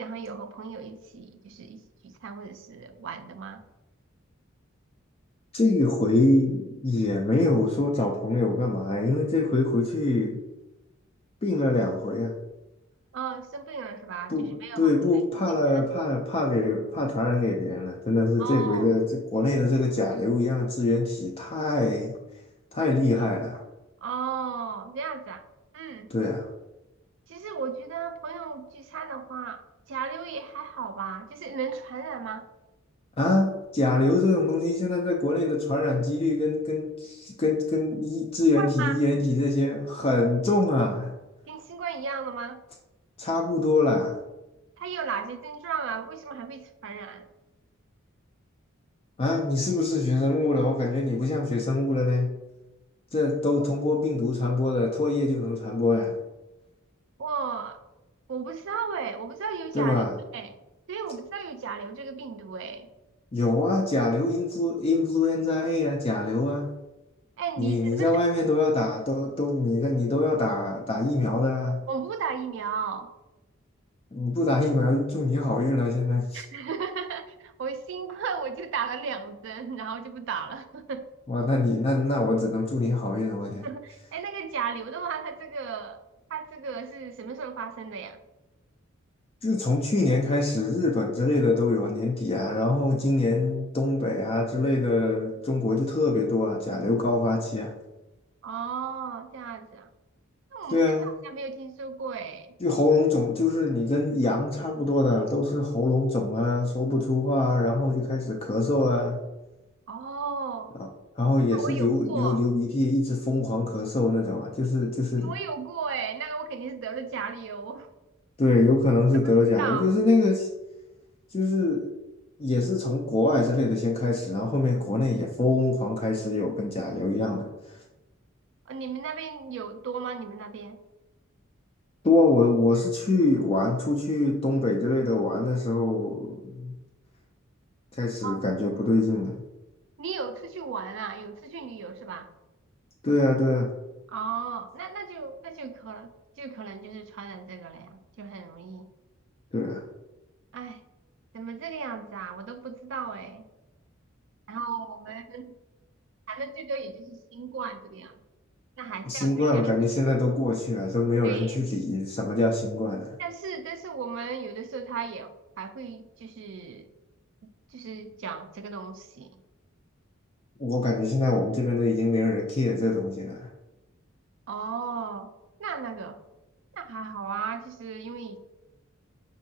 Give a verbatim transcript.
你们有和朋友一起就是一起聚餐或者是玩的吗？这回也没有说找朋友干嘛，因为这回回去病了两回啊。哦，生病了是吧？就是没不对，有和朋友一不怕了，起玩。怕怕给怕传染给别人了，真的是这回哦的这国内的这个甲流一样支原体太太厉害了。哦，这样子啊。嗯，对啊，其实我觉得朋友聚餐的话，甲流也还好吧，就是能传染吗？啊，甲流这种东西现在在国内的传染几率跟跟跟跟一支原体、衣原体这些很重啊，跟新冠一样的吗？差不多了。它有哪些症状啊？为什么还会传染？啊，你是不是学生物的？我感觉你不像学生物的呢。这都通过病毒传播的，唾液就能传播呀，我我不知道哎，我不知道有甲流对吧？哎，对，我不知道有甲流这个病毒哎。有啊，甲流 influ influenza A 啊，甲流啊，哎，你你你在外面都要打，都都你的你都要打打疫苗的啊，我不打疫苗。你不打疫苗，祝你好运了。现在，我新冠我就打了两针，然后就不打了。哇，那你那那我只能祝你好运了，我天。哎，那个甲流的话，它这个它这个是什么时候发生的呀？就从去年开始，日本之类的都有年底啊，然后今年东北啊之类的，中国就特别多啊，甲流高发期啊。哦，这样子啊，那我们这边对啊，好像没有听说过哎。就喉咙肿，就是你跟阳差不多的，都是喉咙肿啊，说不出话啊，然后就开始咳嗽啊，哦，啊，然后也是那我有流流流过，鼻涕，一直疯狂咳嗽那种啊，就是就是我有过哎，那个我肯定是得了甲流，对，有可能是得了甲流，就是到那个就是也是从国外之类的先开始，然后后面国内也疯狂开始有跟甲流一样的呃你们那边有多吗？你们那边？多。我我是去玩，出去东北之类的玩的时候，开始感觉不对劲了。你有出去玩啊？有出去旅游是吧？对啊，对啊。哦，那那就那就可能就可能就是传染这个了呀，就很容易。对啊，哎，怎么这个样子啊？我都不知道哎。然后我们谈的最多也就是新冠这个样子，那还是要新冠我感觉现在都过去了，都没有人去对。理什么叫新冠了。但是但是我们有的时候他也还会就是就是讲这个东西。我感觉现在我们这边都已经没有人 care 这个东西了。哦，那那个那还好啊，就是因为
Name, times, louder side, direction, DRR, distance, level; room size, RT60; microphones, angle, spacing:
voice 1, 0.0-3.6 13.1-14.9 18.4-18.9 24.0-25.4 25.7-26.1 27.3-32.5 38.5-39.0 41.5-42.6 44.8-47.3 57.2-57.8 58.3-60.0 60.3-60.6 60.9-62.9 67.4-68.2 71.9-73.1 76.3-81.1 83.6-86.0 86.3-88.2 98.4-99.9 100.5-102.5 109.9-110.7 111.5-112.4 115.2-117.9 119.6-119.9 128.7-130.8 138.2-138.4 140.0-142.3 144.1-146.1 146.4-148.9 150.5-150.8 151.3-153.4 154.5-155.5 156.3-158.2 158.8-159.6 161.2-161.6 163.2-166.9 167.7-169.4 174.5-175.3 175.6-176.2 176.7-178.4, right 6 dB, 60° right, 9 dB, 0.3 m, -35 dB
voice 2, 5.5-10.4 11.4-12.3 14.3-14.5 14.8-22.1 22.7-23.6 26.1-26.5 33.2-41.1 43.2-44.2 49.2-52.3 53.1-56.1 59.7-60.1 63.3-66.7 67.6-71.8 74.1-76.4 81.3-83.7 89.4-97.7 100.7-101.1 102.6-109.2 111.2-115.3 118.4-120.5 121.3-121.9 122.4-127.5 132.0-136.8 137.9-139.4 143.0-143.7 149.5-149.8 159.1-163.2 170.6-173.5, left 2 dB, 30° left, 1 dB, 0.3 m, -24 dB
5.6 x 2.7 x 2.6 m, 1.0 s
head